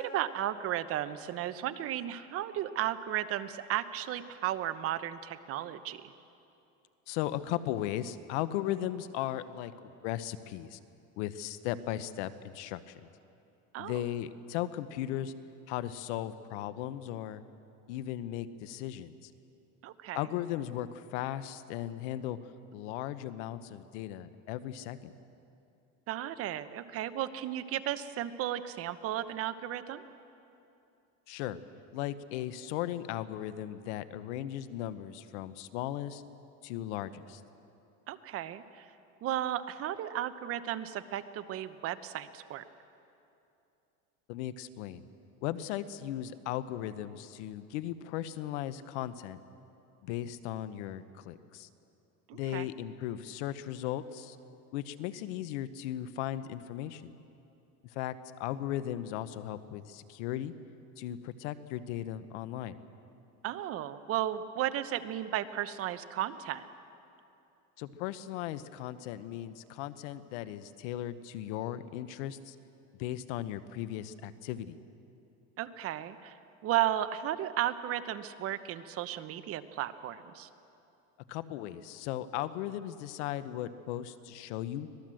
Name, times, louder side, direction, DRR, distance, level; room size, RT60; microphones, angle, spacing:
voice 1, 0.0-6.1 13.7-13.9 19.8-20.2 26.1-30.0 38.1-38.8 39.2-42.6 52.3-52.7 63.4-66.6 75.6-76.3 76.6-80.5, right 12 dB, 40° right, 11 dB, 1.0 m, -34 dB
voice 2, 7.1-10.8 11.2-13.1 13.8-15.3 15.7-17.4 17.9-19.3 20.1-25.1 31.3-31.6 31.9-36.2 36.6-37.4 44.3-45.0 45.4-49.4 50.0-51.7 52.3-54.4 54.7-57.2 57.8-60.5 61.0-62.8 67.8-72.5 73.0-74.8 81.3-84.9, left 12 dB, 80° left, 13 dB, 1.1 m, -37 dB
25.0 x 18.5 x 7.7 m, 2.7 s
supercardioid pair, 140°, 35 cm